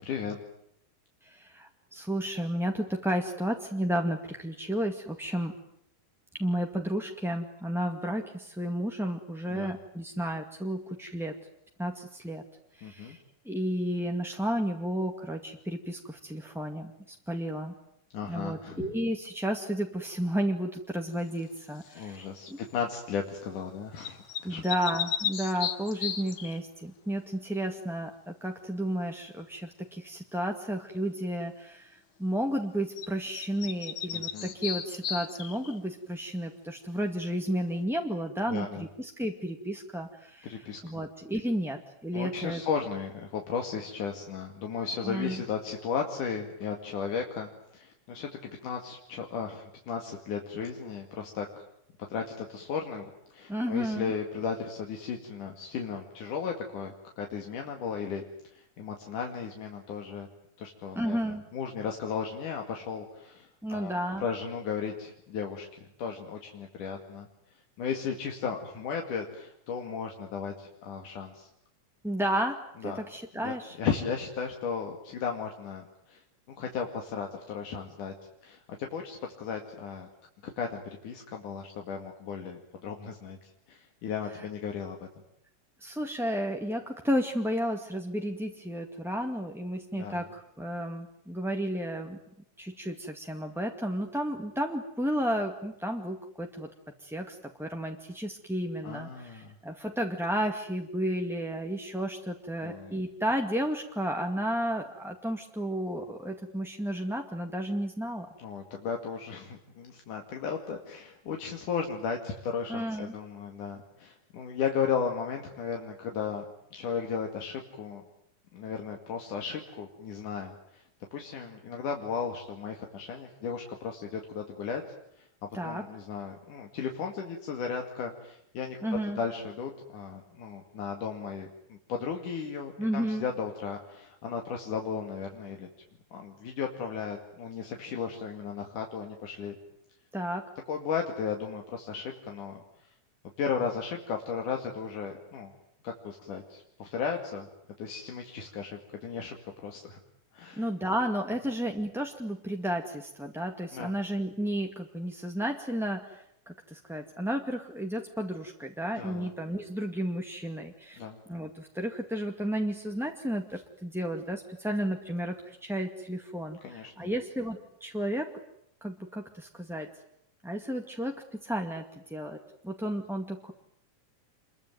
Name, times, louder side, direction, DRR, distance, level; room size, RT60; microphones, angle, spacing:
voice 1, 0.1-0.4 9.5-9.7 12.8-13.2 18.1-18.9 22.0-24.6 34.1-34.5 38.5-38.9 40.4-41.1 42.1-48.3 48.6-51.5 52.1-60.3 60.6-61.2 61.5-67.3 67.8-71.5 72.8-73.0 73.4-76.2 76.6-78.1 78.4-80.1 80.4-85.1 89.9-90.2 98.8-99.6 102.6-103.0 108.4-116.5 116.7-118.0 118.5-120.8 121.1-124.8 125.2-125.3 125.6-128.8 129.2-135.7 136.1-139.6 140.7-142.6 143.4-145.5 145.8-147.5 147.8-149.4 149.6-150.0 150.3-150.7 153.7-153.9 159.0-159.3 161.0-161.2 166.6-167.1, left 6 dB, 80° left, 2 dB, 3.8 m, -35 dB
voice 2, 1.2-5.5 6.3-11.3 11.8-12.4 12.7-13.2 13.4-17.7 18.3-22.6 24.4-42.6 45.0-45.4 53.5-54.1 60.9-61.4 63.6-64.2 72.0-73.8 84.3-84.5 85.8-92.2 92.6-96.7 97.0-108.3 112.7-113.1 125.5-125.8 128.8-129.2 132.8-133.2 140.1-140.5 150.6-168.3 168.8-169.9 170.4-172.4 172.6-173.5, equal, ahead, 2 dB, 1.3 m, -32 dB
sound 1, 21.8-22.2 24.0-26.6 33.0-33.1 33.3-35.8, left 8 dB, 50° left, 1.8 m, -34 dB
28.0 x 23.0 x 9.3 m, 0.76 s
omnidirectional pair, 3.6 m